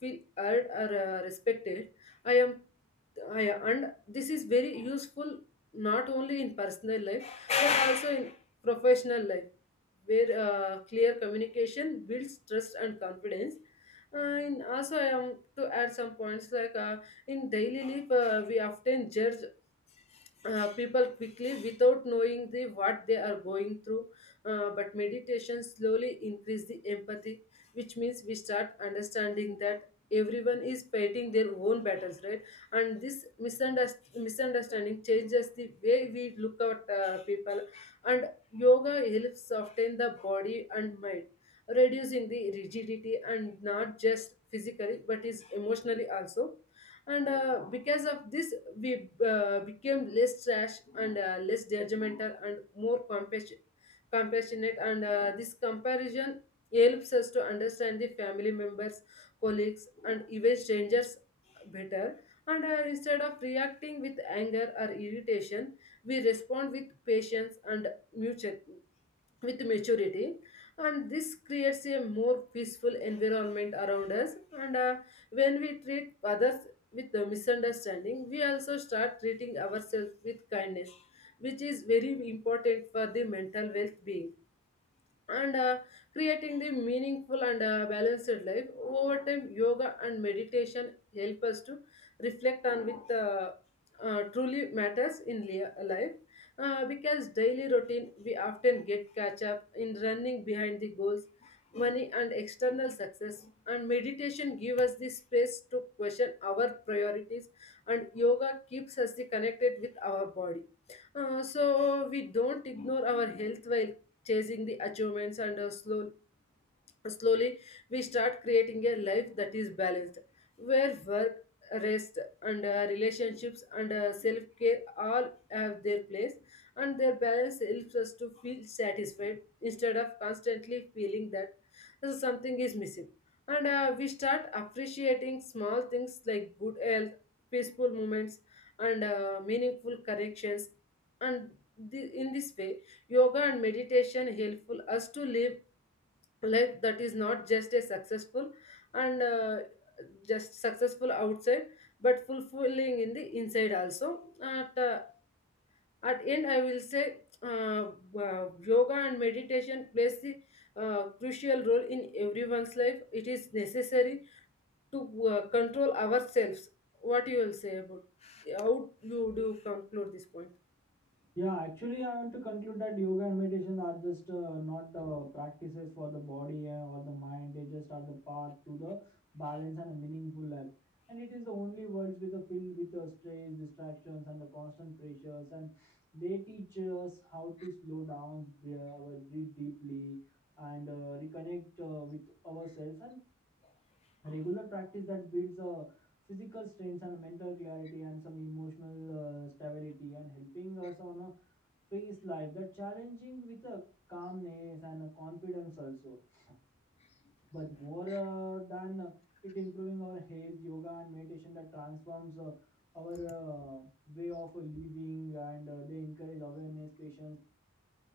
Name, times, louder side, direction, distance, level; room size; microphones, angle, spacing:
voice 1, 0.0-2.7 3.2-5.4 5.7-8.4 8.6-9.5 10.1-13.5 13.9-19.5 20.4-27.4 27.7-41.3 41.7-53.6 54.1-56.4 56.7-61.1 61.6-62.2 62.5-68.8 69.4-84.3 85.3-91.8 92.2-93.6 94.0-110.6 110.9-113.9 114.3-116.1 117.0-120.1 120.6-131.5 131.7-133.1 133.5-137.2 137.5-140.7 141.2-145.6 146.4-155.1 156.0-160.4 160.8-164.2 164.9-166.6 167.0-170.5, left 3 dB, 30° left, 0.5 m, -32 dB
voice 2, 171.3-179.0 179.3-180.7 181.1-190.2 190.6-193.2 194.2-195.9 196.3-201.3 201.9-203.8 204.1-206.4 207.5-209.1 209.4-212.5 212.9-217.4, equal, 10° left, 3.9 m, -41 dB
8.7 x 5.1 x 2.7 m
head